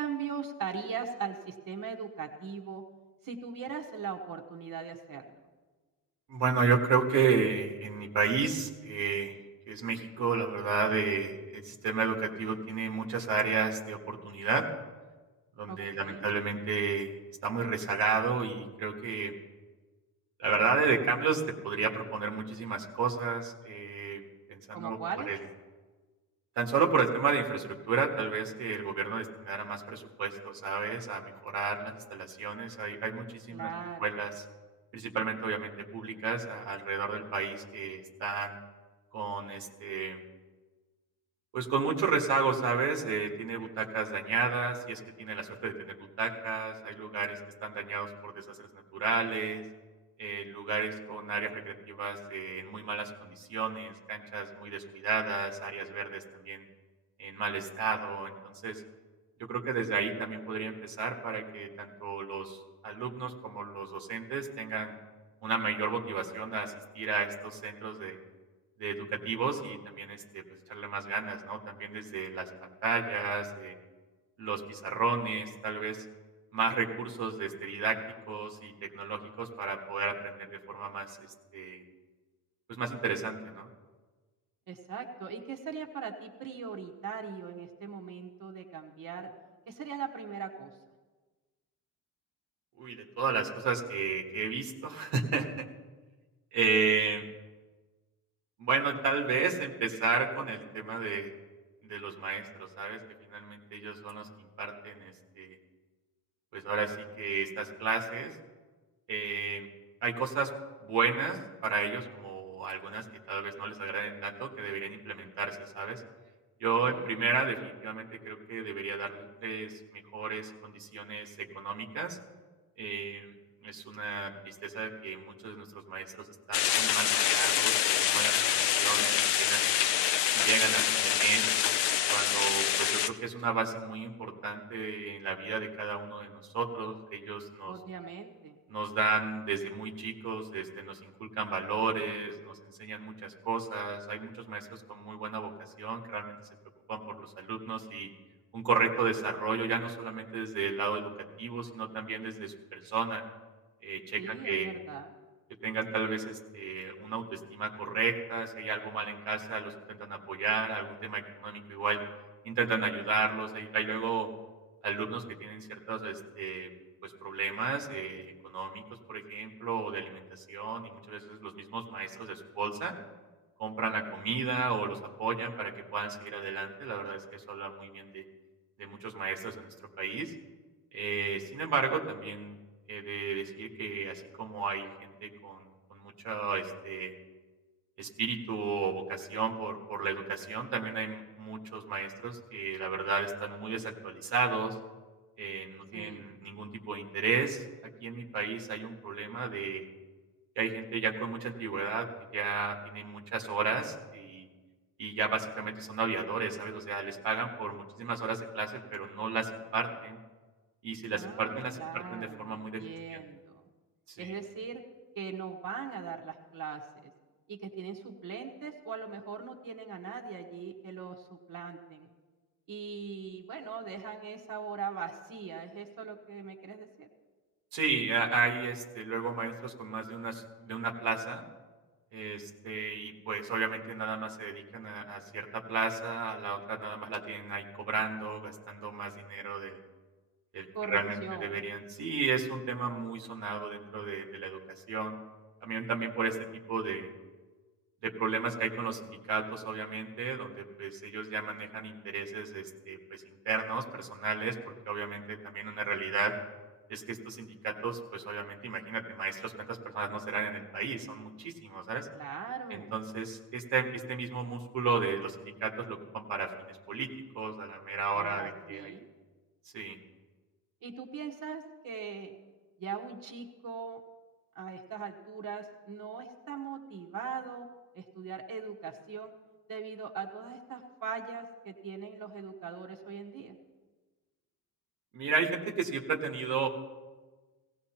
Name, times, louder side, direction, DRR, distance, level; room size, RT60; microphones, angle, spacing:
voice 1, 0.0-2.8 3.2-5.3 15.7-16.3 24.7-25.3 33.5-34.1 84.7-89.3 89.7-90.7 116.8-117.1 137.7-138.6 154.2-155.1 195.9-196.3 211.1-213.6 214.2-214.8 215.1-217.1 217.5-222.1 222.7-227.1 240.7-241.6 262.1-262.9 268.1-269.1 270.8-272.3 272.8-274.0 274.5-277.7 277.9-279.3 279.7-283.6, right 7 dB, 50° right, 1 dB, 1.4 m, -40 dB
voice 2, 6.3-9.4 9.7-14.7 15.6-19.3 20.4-24.2 24.5-25.0 25.3-25.4 26.5-33.7 34.0-34.3 34.9-38.6 39.1-40.2 41.5-49.6 50.2-56.6 57.2-58.8 59.5-64.9 65.4-68.2 68.8-70.4 70.7-73.8 74.4-76.0 76.5-78.0 78.3-81.8 82.7-83.7 92.8-95.6 96.5-97.2 98.6-101.3 101.8-105.6 106.5-108.3 109.1-109.7 110.0-110.5 110.8-116.0 116.6-122.2 122.8-123.3 123.6-126.1 126.5-129.8 130.3-131.5 132.1-137.7 138.7-145.5 145.8-146.4 146.9-148.1 148.5-151.1 151.4-153.2 153.8-154.7 155.6-162.0 162.4-164.3 164.8-166.7 167.0-168.8 169.1-172.9 173.6-178.2 178.8-179.7 180.0-180.3 180.9-182.6 182.9-187.1 188.0-194.7 195.4-197.6 198.0-199.9 200.6-204.5 205.0-210.2 210.8-212.8 213.1-213.2 214.1-214.3 227.7-231.4 232.1-239.8 240.5-245.1 245.6-246.3 246.7-247.1 248.0-256.3 256.9-262.1 262.7-267.1 267.3-269.0 269.7-270.0 285.1-286.7, right 5 dB, 80° right, 1 dB, 1.5 m, -33 dB
sound 1, 126.5-133.1, left 11 dB, 85° left, 0.6 m, -26 dB
16.5 x 16.5 x 2.9 m, 1.3 s
cardioid pair, 80°, 41 cm